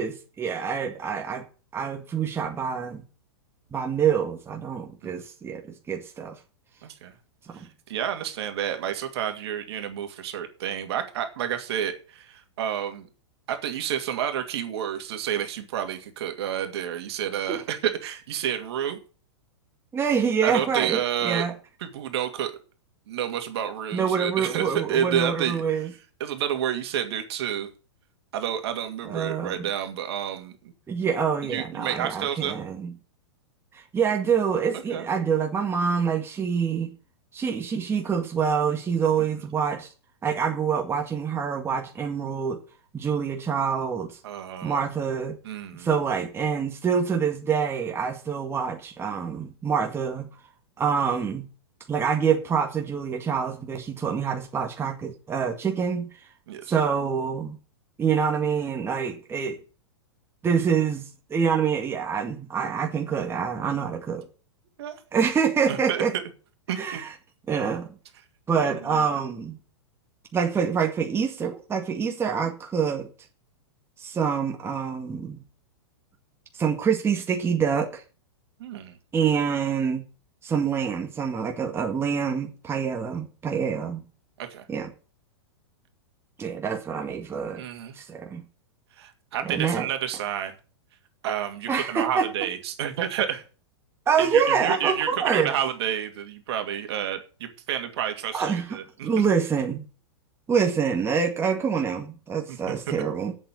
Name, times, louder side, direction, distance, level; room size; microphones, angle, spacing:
voice 1, 0.0-1.4 1.7-3.0 3.7-6.3 7.5-7.7 17.5-17.6 19.9-21.5 23.9-25.9 29.1-29.7 30.9-32.9 33.7-36.9 37.3-39.9 40.2-42.6 42.9-44.2 44.6-45.4 45.7-50.3 50.8-51.5 51.9-56.1 56.6-57.6 58.0-59.6 60.4-64.3 65.1-66.1 66.7-67.1 67.5-67.9 68.5-69.6 70.3-73.1 74.0-75.4 76.6-78.0 79.1-80.0 80.4-84.0 84.7-84.9 86.4-87.6 88.0-88.4 89.4-89.9 91.7-92.3 94.1-95.5 98.3-98.8 99.0-99.8 100.5-103.3, right 6 dB, 15° right, 1.9 m, -26 dB
voice 2, 6.8-7.1 7.5-13.1 13.5-19.0 20.4-21.5 21.8-22.5 23.1-25.8 26.2-27.7 28.3-30.7 31.5-32.6 34.9-35.0 44.2-44.8 45.4-45.9 56.5-56.7 64.8-64.9 65.7-66.2 66.7-67.0 68.6-69.1 78.6-78.9 84.4-84.7 87.6-88.0 89.0-90.5 91.2-93.4 94.2-99.1 102.5-102.7, right 9 dB, 65° right, 2.4 m, -30 dB
8.2 x 7.3 x 8.5 m
hypercardioid pair, 125°, 15 cm